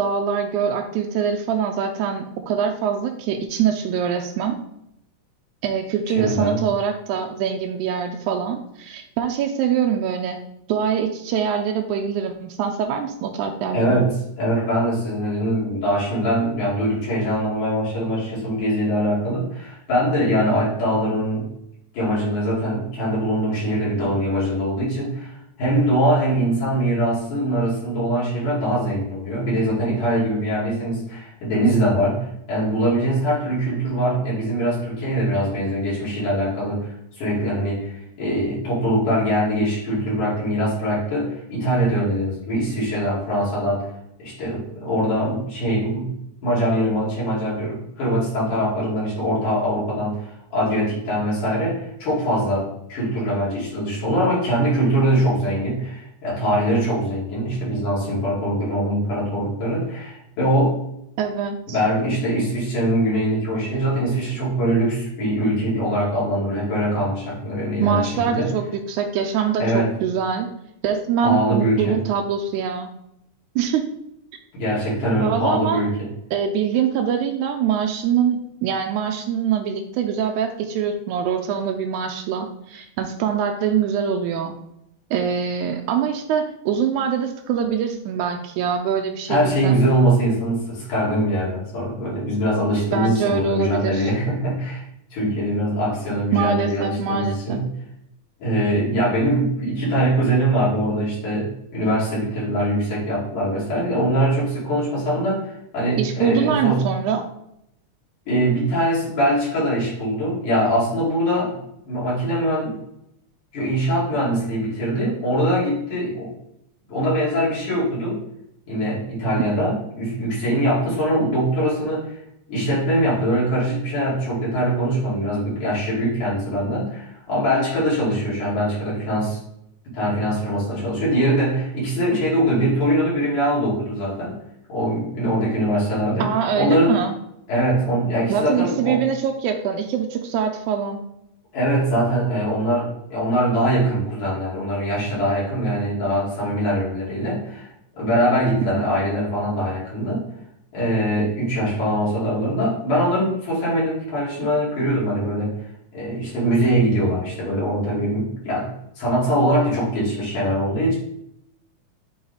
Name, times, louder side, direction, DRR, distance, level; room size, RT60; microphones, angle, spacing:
voice 1, 0.0-4.6 5.6-10.4 10.7-14.0 61.2-61.6 67.8-70.5 70.8-72.9 73.6-73.9 75.2-75.8 76.3-84.6 85.1-89.8 92.9-94.1 96.3-97.6 106.0-107.2 136.2-137.1 138.3-141.0 148.6-149.0, right 7 dB, 80° right, 2 dB, 1.8 m, -24 dB
voice 2, 6.1-6.6 13.7-21.5 21.9-43.9 44.2-46.1 46.4-60.8 61.7-68.5 69.6-69.9 71.2-72.0 74.5-76.1 89.3-94.8 95.1-97.7 98.4-106.9 108.3-111.6 111.9-112.7 113.5-116.3 116.9-118.2 118.7-122.2 122.5-129.4 129.8-134.3 134.7-136.3 136.5-137.0 137.5-139.0 141.5-147.7 148.0-150.3 150.7-160.9, right 1 dB, 70° left, -8 dB, 4.4 m, -22 dB
8.6 x 3.4 x 3.9 m, 0.77 s
omnidirectional pair, 3.8 m